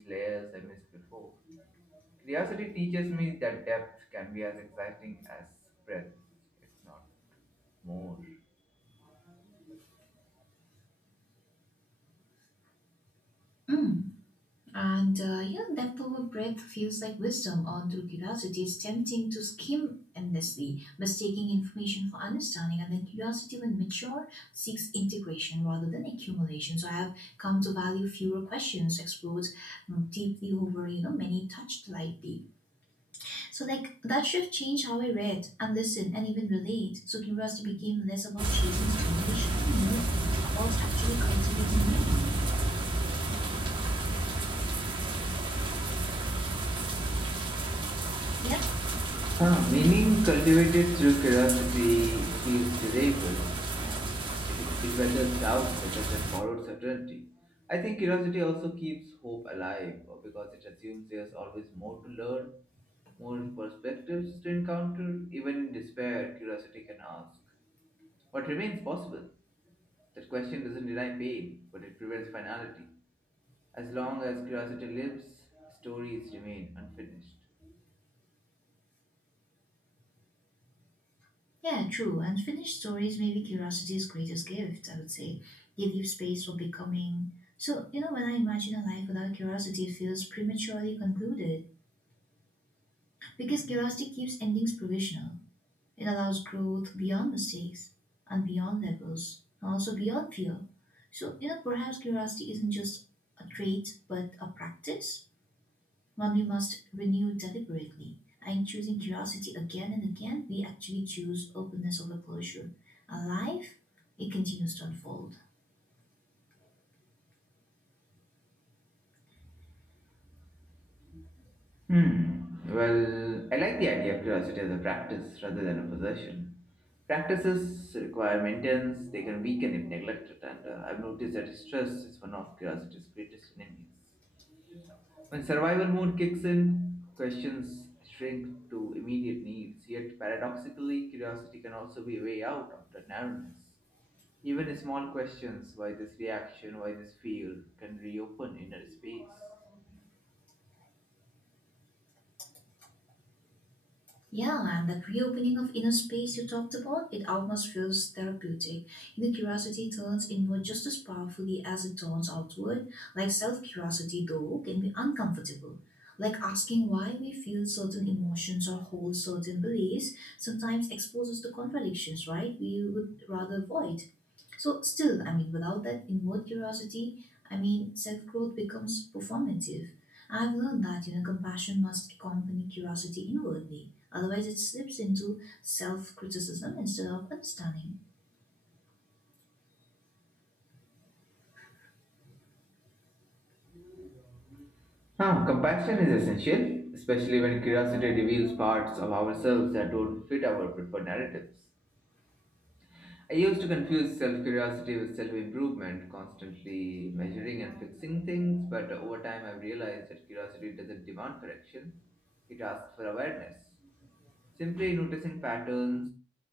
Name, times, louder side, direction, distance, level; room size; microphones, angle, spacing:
voice 1, 0.0-1.6 2.2-5.5 5.9-6.1 6.8-7.0 7.8-8.4 9.3-9.8 49.4-57.3 57.7-62.6 63.2-67.4 68.3-69.3 70.1-72.9 73.7-77.3 121.1-121.2 121.9-126.6 127.1-133.9 134.7-143.5 144.4-149.9 193.7-194.7 195.2-201.6 202.9-212.0 212.5-213.7 214.6-216.1, right 1 dB, 10° right, 0.6 m, -32 dB
voice 2, 13.7-14.1 14.7-32.4 33.2-42.2 48.4-48.6 81.6-87.3 87.6-91.6 93.2-95.4 96.0-97.9 98.3-99.3 99.6-100.6 101.1-103.0 103.4-105.2 106.2-108.1 108.4-112.7 113.1-113.7 114.2-115.4 154.3-174.0 174.6-177.1 177.5-183.8 184.1-187.9 191.6-191.7, equal, 10° left, 4.2 m, -33 dB
sound 1, 38.4-56.4, right 2 dB, 25° right, 1.0 m, -31 dB
9.0 x 5.8 x 2.2 m
head